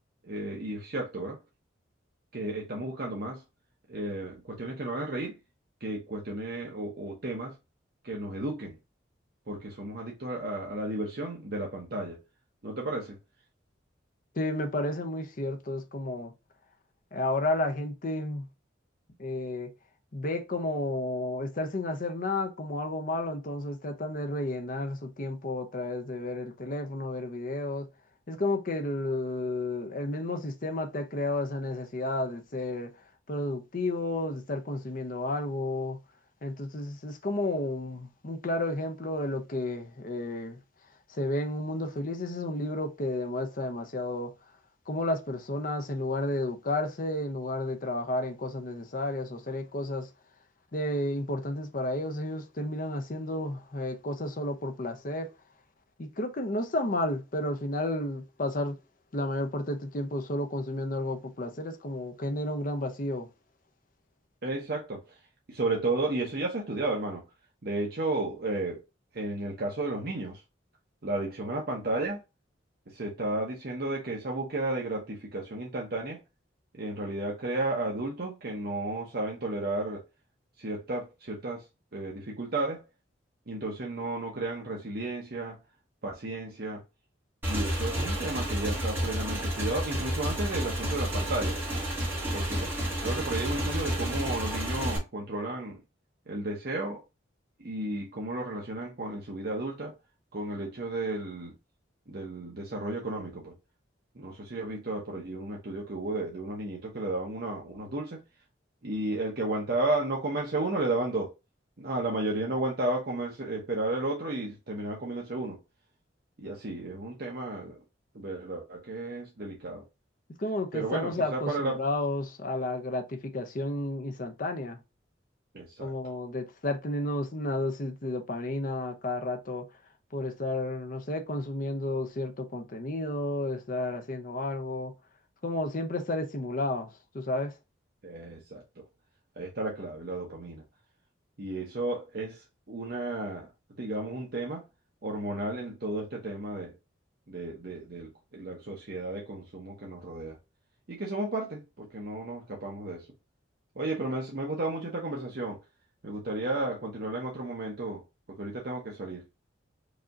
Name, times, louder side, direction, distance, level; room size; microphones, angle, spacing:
voice 1, 0.2-1.4 2.3-3.4 3.9-5.4 5.8-7.5 8.0-8.8 9.5-12.2 12.6-13.2 64.4-65.2 65.5-67.2 67.6-68.8 69.1-70.4 71.0-72.2 72.9-76.2 76.7-80.0 80.6-81.6 81.9-82.8 83.5-85.6 86.0-86.8 87.4-91.6 92.3-92.7 93.0-95.8 96.3-97.0 97.6-99.9 100.3-101.5 102.1-103.5 104.1-108.2 108.8-111.3 111.8-115.6 116.4-117.8 118.1-119.8 120.7-121.8 125.5-126.1 138.0-138.9 139.4-140.6 141.4-143.5 143.8-144.6 145.0-146.7 147.3-150.4 150.9-153.1 153.8-155.6 156.0-158.0 158.3-159.3, right 2 dB, 55° right, 0.8 m, -33 dB
voice 2, 14.4-16.3 17.1-18.5 19.2-19.7 20.1-27.9 28.3-32.9 33.3-36.0 36.4-40.6 41.1-44.3 44.9-50.1 50.7-55.3 56.0-58.7 59.1-63.3 120.4-124.8 125.8-129.7 130.1-134.9 135.4-136.9 137.1-137.5, left 1 dB, 45° left, 0.7 m, -32 dB
Motorcycle / Engine, 87.4-95.0, equal, 10° right, 1.5 m, -30 dB
4.9 x 2.8 x 2.4 m
head